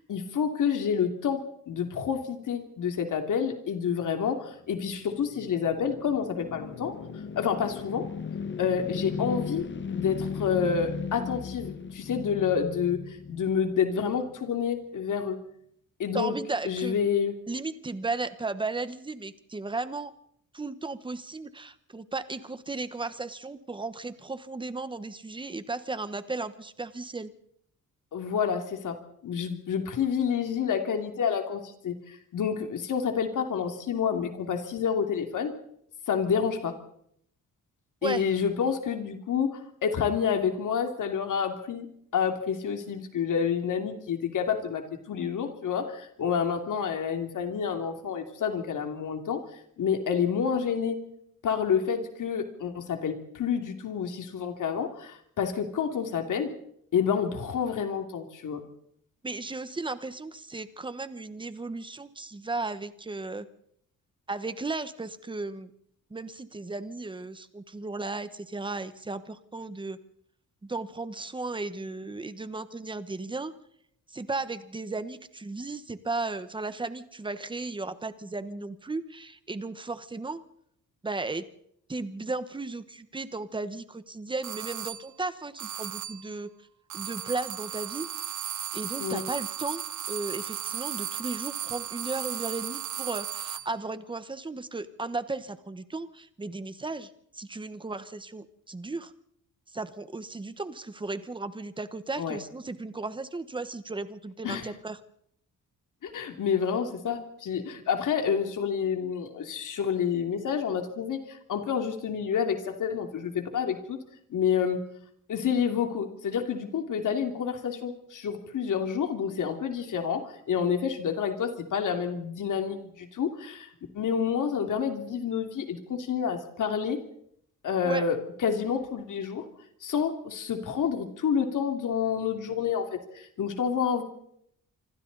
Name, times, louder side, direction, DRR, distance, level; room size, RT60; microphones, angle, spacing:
voice 1, 0.1-6.9 7.4-8.0 8.6-9.6 9.9-15.4 16.0-16.3 16.6-17.3 28.1-29.0 29.2-35.5 36.1-36.7 38.0-41.9 42.1-51.0 51.4-56.5 56.9-58.6 89.0-89.2 102.2-102.4 104.4-104.7 106.0-114.0 114.3-114.8 115.3-123.7 123.9-127.0 127.6-128.2 128.4-129.4 129.8-134.0, left 7 dB, 65° left, 5 dB, 2.8 m, -28 dB
sound 1, 4.8-14.1, left 6 dB, 35° left, 0.8 m, -37 dB
voice 2, 16.1-17.0 17.5-20.1 20.5-27.3 38.0-38.3 59.2-63.5 64.3-65.7 66.1-70.0 70.6-73.5 74.1-80.4 81.0-81.4 81.9-86.5 86.9-88.1 88.7-89.8 90.1-99.1 99.7-105.0 127.8-128.0, right 3 dB, 15° right, 12 dB, 1.2 m, -35 dB
sound 2, 84.4-85.1 85.6-86.3 86.9-93.8, right 10 dB, 60° right, 1.1 m, -35 dB
26.0 x 25.5 x 4.1 m, 0.70 s
wide cardioid pair, 160°, 33 cm